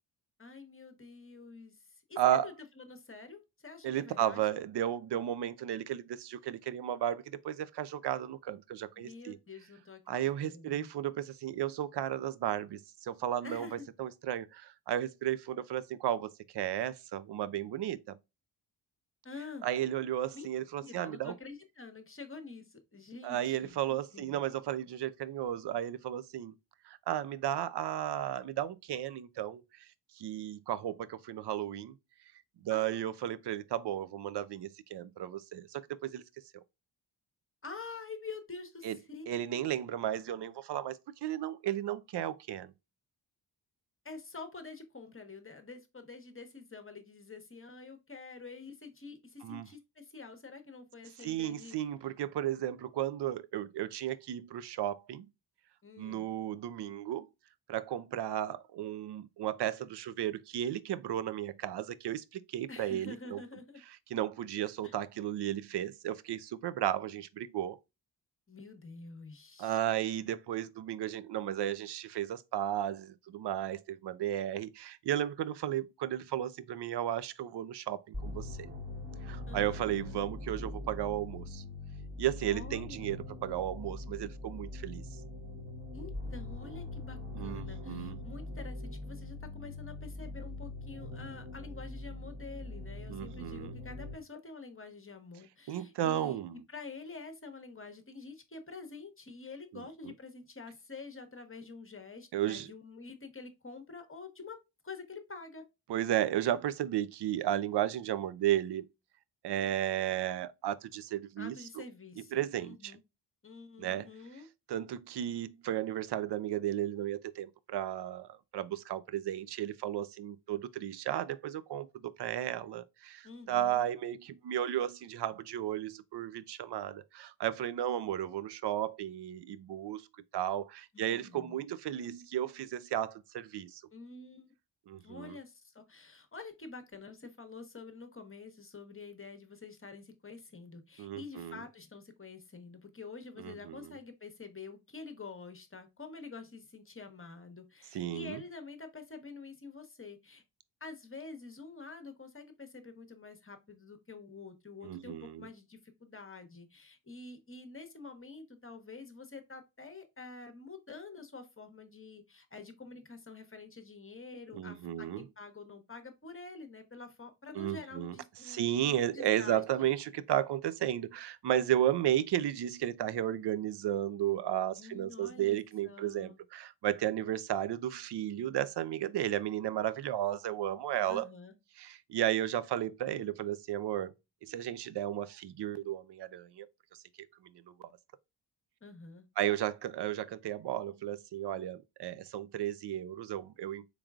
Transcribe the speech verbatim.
Ai, meu Deus. E será que ele Ah, tá falando sério? Você acha que ele é estava, verdade? deu deu um momento nele que ele decidiu que ele queria uma Barbie que depois ia ficar jogada no canto, que eu já Meu conheci. Deus, não tô Aí eu respirei acreditando. fundo, eu pensei assim: "Eu sou o cara das Barbies, se eu falar não vai ser tão estranho". Aí eu respirei fundo, eu falei assim: "Qual você quer, essa? Uma bem bonita?". Hã? Aí ele olhou assim, ele falou assim: "Ah, Mentira, me não dá tô um". acreditando que chegou nisso. Aí ele Gente, falou assim não, incrível. mas eu falei de um jeito carinhoso. Aí ele falou assim: "Ah, me dá a me dá um Ken então", que com a roupa que eu fui no Halloween. Daí eu Ah, falei pra ele: "Tá bom, eu vou mandar vir esse Ken pra você". Só que depois ele esqueceu. ai, meu Deus do Ele céu. ele nem lembra mais e eu nem vou falar mais, porque ele não ele não quer o Ken. É só o poder de compra ali, o de desse poder de decisão ali, de dizer assim: "Ah, eu quero", e sentir e se sentir Hum. especial. Será que não foi essa ideia Sim, de sim, porque, por exemplo, quando eu eu tinha que ir para o shopping hum, no domingo pra comprar um uma peça do chuveiro que ele quebrou na minha casa, que eu expliquei pra ele que não po que não podia soltar aquilo ali, ele fez. Eu fiquei super bravo, a gente brigou. Meu Deus. Aí depois domingo a gente não, mas aí a gente fez as pazes e tudo mais, teve uma D R. E eu lembro quando eu falei quando ele falou assim pra mim: "Eu acho que eu vou no shopping com você". Aí eu Hã. falei: "Vamos que hoje eu vou pagar o almoço". E assim, ele tem Oh, dinheiro pra pagar o almoço, mas ele ficou muito feliz. então, olha que bacana. Uhum, Muito interessante que você já está começando a perceber um pouquinho a a linguagem de amor dele, né. Eu sempre digo que uhum. cada pessoa tem uma linguagem de amor, e e Então, pra ele essa é uma linguagem. Tem gente que é presente e ele gosta de uhum, presentear, seja através de um gesto, eu né, j de um item que ele compra ou de uma coisa que ele paga. pois é, eu já percebi que a linguagem de amor dele é ato de Ato de serviço e serviço. presente, Uhum. né. Uhum. Tanto que foi aniversário da amiga dele, ele não ia ter tempo pra pra buscar o presente, e ele falou assim, todo triste: "Ah, depois eu compro, dou pra ela". Tá, Uhum. e meio que me olhou assim de rabo de olho, isso por videochamada. Aí eu falei: "Não amor, eu vou no shopping e e busco e tal". E aí ele ficou Uhum. muito feliz que eu fiz esse ato de serviço. Hum, Uhum, olha só. Olha que bacana, você falou sobre no começo, sobre a ideia de vocês estarem se conhecendo, e de uhum, fato estão se conhecendo, porque hoje você já uhum. consegue perceber o que ele gosta, como ele gosta de se sentir amado, e ele Sim, também está percebendo isso em você. Às vezes, um lado consegue perceber muito mais rápido do que o outro, e o outro tem um pouco uhum, mais de dificuldade. E e nesse momento, talvez, você está até, eh, mudando a sua forma de, eh, de comunicação referente a dinheiro, a f a quem uhum, paga ou não paga, por ele, né, pela para não gerar um uhum. des um Sim, um é é desgaste. exatamente o que tá acontecendo. Mas eu amei que ele disse que ele tá reorganizando as Hum, finanças olha dele, que nem, por só. exemplo, vai ter aniversário do filho dessa amiga dele. A menina é maravilhosa, eu amo ela. Aham. E aí eu já falei pra ele, eu falei assim: "Amor, e se a gente der uma figure do Homem-Aranha?", porque eu sei que que o menino gosta. Aham. Aí eu já can eu já cantei a bola, eu falei assim: "Olha, eh, são treze euros, eu eu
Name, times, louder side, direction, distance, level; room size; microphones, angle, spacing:
voice 1, 0.4-4.4 9.0-10.9 13.4-13.9 19.2-19.7 20.3-20.5 20.8-24.4 32.7-33.0 37.6-39.6 44.0-51.8 55.8-56.3 62.7-63.8 64.8-64.9 68.5-69.8 79.4-80.2 82.4-83.1 85.9-96.4 96.7-105.7 111.4-113.0 113.4-114.5 123.2-123.8 130.9-131.6 133.9-134.5 135.0-150.4 150.8-168.7 169.1-169.9 174.8-175.6 175.8-176.4 181.1-181.6 188.8-189.3, left 4 dB, 25° left, 1.0 m, -48 dB
voice 2, 2.2-2.5 3.8-9.4 10.1-18.2 19.6-21.3 23.2-26.5 26.8-29.9 30.1-32.0 32.6-36.2 38.8-39.0 39.3-42.7 49.4-49.7 51.2-55.3 56.0-57.3 57.7-63.4 64.1-67.8 69.6-78.6 79.2-81.6 82.2-85.0 87.4-88.2 93.1-93.7 95.7-96.6 99.7-99.9 102.3-102.7 105.9-108.8 109.4-111.8 112.3-113.0 113.8-114.1 114.7-130.1 130.3-133.8 134.9-135.4 141.0-141.6 143.4-144.0 147.9-148.4 154.8-155.5 164.5-165.3 167.5-168.2 168.4-181.3 181.8-184.1 184.4-186.7 189.4-193.9, right 11 dB, 60° right, 0.5 m, -34 dB
sound 1, 78.1-94.1, left 2 dB, 25° right, 1.1 m, -42 dB
3.6 x 3.3 x 2.3 m
supercardioid pair, 40°, 49 cm